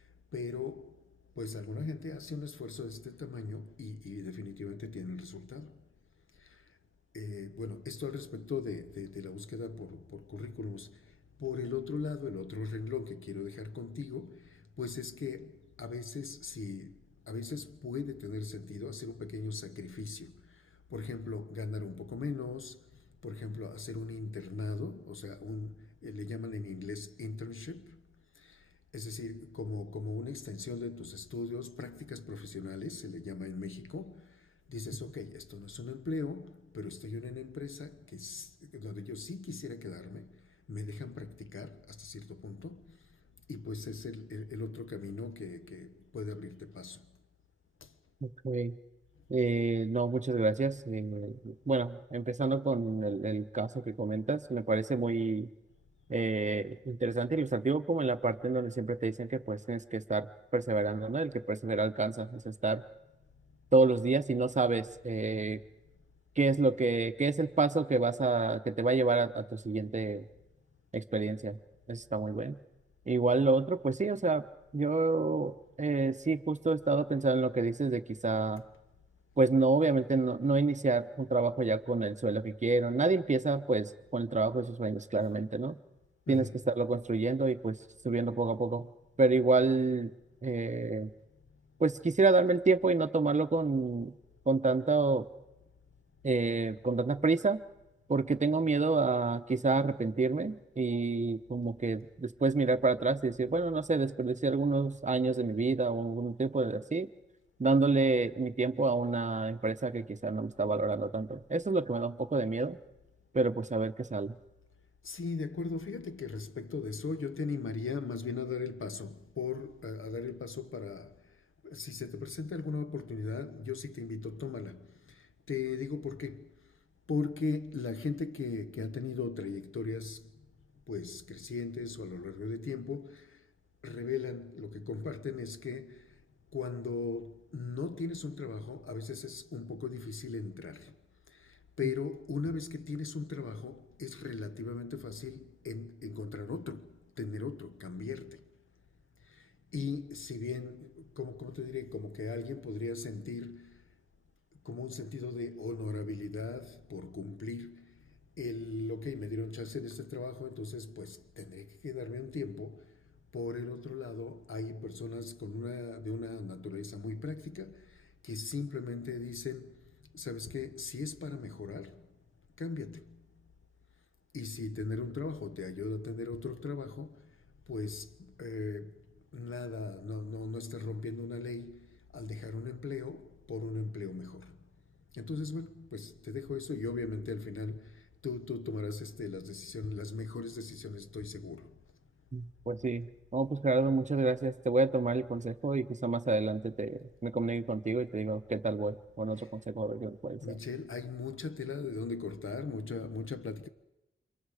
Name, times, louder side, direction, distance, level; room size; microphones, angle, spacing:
voice 1, 0.3-1.0 1.4-5.8 6.4-6.6 7.1-11.1 11.4-20.6 20.9-22.8 23.2-28.0 28.4-28.7 28.9-34.4 34.7-40.4 40.7-43.0 43.5-47.1 47.8-47.9 86.3-86.6 110.6-110.8 115.0-121.2 121.6-126.6 127.1-130.5 130.9-133.4 133.8-136.2 136.5-141.0 141.3-148.4 149.3-153.8 154.6-158.0 158.4-162.9 163.3-169.8 170.1-172.1 172.6-173.2 174.3-177.3 177.7-179.0 179.3-184.6 185.1-191.8 199.4-199.5 200.4-203.7, left 4 dB, 85° left, 1.0 m, -39 dB
voice 2, 48.2-48.7 49.3-55.5 56.1-60.3 60.5-62.8 63.7-65.6 66.4-70.2 70.9-71.6 71.9-72.6 73.1-74.4 74.7-78.6 79.4-85.8 86.3-87.8 88.0-88.9 89.2-90.1 90.4-91.1 91.8-94.2 94.5-95.3 96.2-97.6 98.1-107.1 107.6-112.8 113.3-114.4 192.3-200.6, right 3 dB, 35° right, 0.8 m, -29 dB
29.5 x 26.5 x 4.9 m
wide cardioid pair, 115°, 20 cm